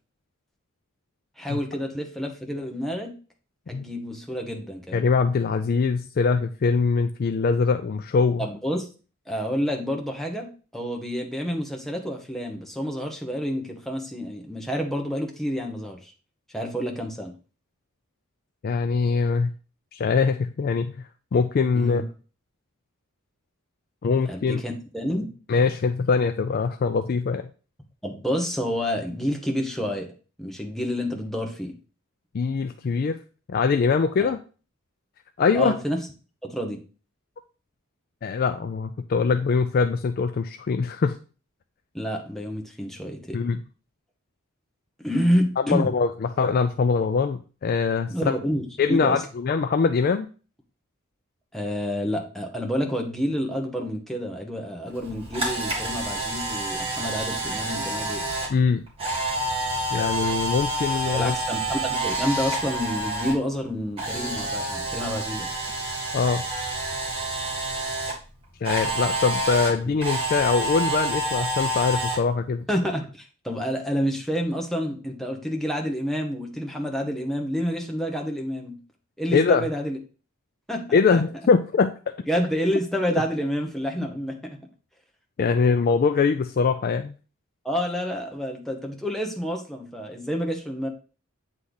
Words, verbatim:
حاول كده تلف لفة كده بدماغك، هتجيبه بسهولة جدا كريم كمان. عبد العزيز طلع في فيلم الفيل الأزرق ومش هو. طب بص اقول لك برضو حاجة، هو بي- بيعمل مسلسلات وافلام، بس هو ما ظهرش بقاله يمكن خمس سنين، يعني مش عارف برضو بقاله كتير يعني ما ظهرش، مش عارف اقول لك كام سنة. يعني مش عارف يعني. ممكن. امم ممكن. اديك انت تاني. ماشي، انت ثانية تبقى لطيفة يعني. طب بص هو جيل كبير شوية، مش الجيل اللي انت بتدور فيه. جيل كبير، عادل إمام اه. وكده. اه أيوه. في نفس الفترة دي. آه، لا هو كنت أقول لك بيومي فؤاد بس أنت قلت مش تخين. لا بيومي تخين شويتين. مم. محمد رمضان مح... لا مش محمد رمضان، آه استنى. رمضان مش ابن كبير عادل اصلا. إمام محمد إمام. آه لا انا بقول لك هو الجيل الاكبر من كده، اكبر اكبر من جيل كريم عبد العزيز ومحمد عادل امام والجماعه دول. مم. يعني ممكن. بالعكس ده محمد امام ده اصلا جيله اصغر من كريم عبد كريم عبد العزيز اصلا. اه مش عارف، لا طب آه، اديني هنت او قول بقى الاسم عشان مش عارف بصراحة كده. طب انا انا مش فاهم اصلا، انت قلت لي جيل عادل امام وقلت لي محمد عادل امام، ليه ما جاش في دماغك عادل امام؟ ايه اللي ايه يستبعد ده؟ عادل امام؟ ايه ده؟ بجد ايه اللي يستبعد عادل امام في اللي احنا قلناه؟ يعني الموضوع غريب الصراحة يعني. اه لا لا ما انت انت بتقول اسمه اصلا، فازاي ما جاش في دماغك؟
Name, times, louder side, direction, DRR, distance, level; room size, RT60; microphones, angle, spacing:
voice 1, 1.4-3.1 3.7-5.0 8.4-8.9 9.3-16.1 16.5-17.3 21.7-22.0 24.3-25.3 28.0-30.1 30.4-31.7 34.2-34.3 35.5-36.0 36.4-36.8 41.9-43.4 45.0-45.9 48.1-49.2 51.5-58.2 61.1-65.5 72.7-78.8 79.2-80.0 80.7-81.2 82.3-84.6 87.6-90.9, equal, ahead, 1 dB, 1.0 m, -28 dB
voice 2, 4.9-8.5 18.6-19.5 19.9-22.0 24.0-24.6 25.5-27.5 32.3-33.2 33.5-34.4 35.4-35.7 38.2-41.2 43.3-43.6 45.7-48.4 48.8-50.3 58.5-58.8 59.9-61.3 66.1-66.5 68.6-72.7 79.3-79.6 80.9-81.9 85.4-87.1, left 5 dB, 45° left, 8 dB, 0.3 m, -23 dB
Camera, 55.0-63.3 63.6-68.1 68.6-72.2, right 1 dB, 25° right, 1.9 m, -28 dB
8.3 x 3.3 x 3.9 m, 0.36 s
head